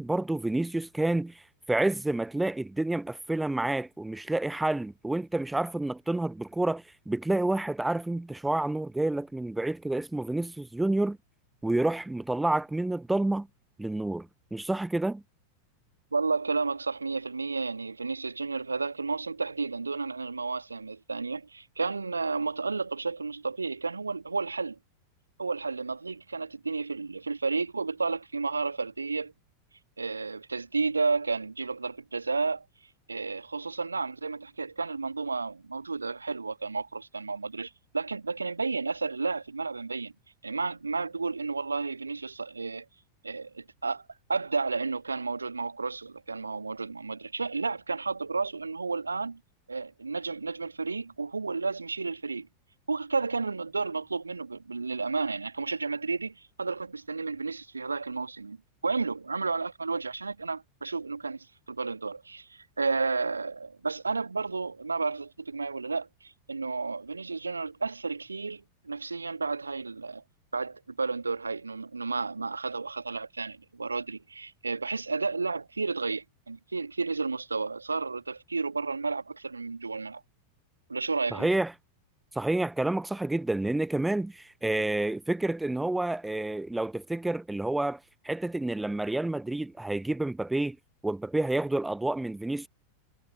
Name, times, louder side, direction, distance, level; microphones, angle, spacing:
voice 1, 0.0-1.4 1.7-11.2 11.6-13.5 13.8-15.2 81.3-81.7 82.4-88.0 88.2-90.8 91.0-92.7, right 2 dB, 5° right, 0.6 m, -29 dB
voice 2, 16.1-24.8 25.4-29.3 30.0-32.6 33.1-40.1 40.4-42.8 43.2-49.4 49.7-52.5 52.9-58.6 58.8-70.2 70.5-80.2 80.9-81.5, right 4 dB, 80° right, 1.6 m, -32 dB
figure-of-eight pair, 90°, 0 cm